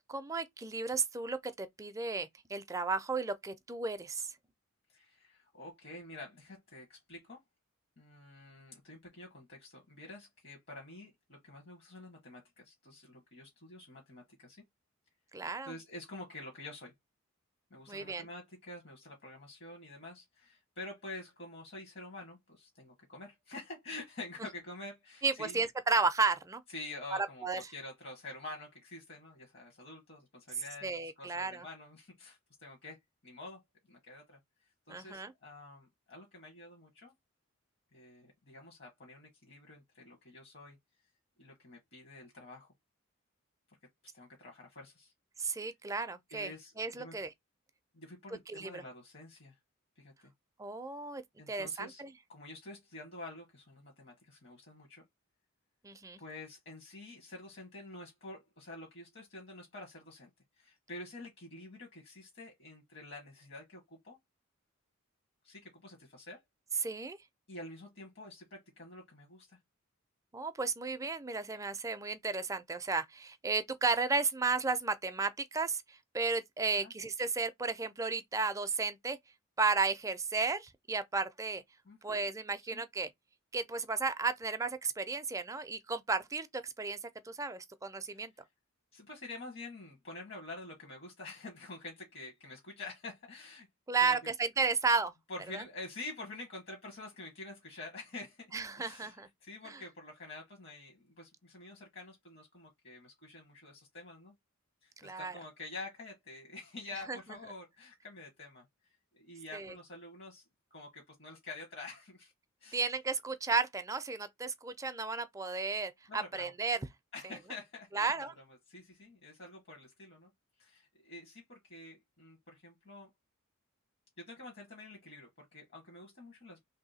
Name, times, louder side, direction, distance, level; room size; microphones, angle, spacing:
voice 1, 0.1-4.3 15.3-15.7 17.9-18.3 25.2-26.6 27.1-27.6 30.8-31.7 34.9-35.3 45.4-47.3 48.5-48.8 50.6-51.2 51.5-52.1 55.8-56.2 66.8-67.2 70.3-75.8 76.1-79.2 79.6-81.6 82.0-83.1 83.5-87.0 87.2-88.3 93.9-95.1 95.5-95.6 98.5-99.3 99.6-99.8 105.0-105.4 107.1-107.2 109.5-109.7 112.7-116.8 117.9-118.3, right 4 dB, 15° right, 0.4 m, -33 dB
voice 2, 4.9-7.4 8.0-14.6 15.6-16.9 17.7-25.6 26.7-33.0 33.2-33.6 33.9-34.4 34.9-37.1 37.9-40.8 41.4-42.7 44.1-45.1 46.3-47.3 47.9-49.6 50.0-50.1 51.4-52.0 52.3-55.0 56.2-60.3 60.6-64.2 65.4-66.4 67.5-69.6 76.6-76.9 81.8-82.2 82.7-82.8 88.1-88.3 88.9-93.7 94.0-94.2 95.3-104.3 104.8-108.6 109.1-110.4 110.7-112.3 112.6-112.9 116.1-116.5 117.1-120.3 120.6-123.1 124.2-126.6, left 2 dB, 50° left, 1.2 m, -48 dB
3.0 x 2.8 x 4.0 m
head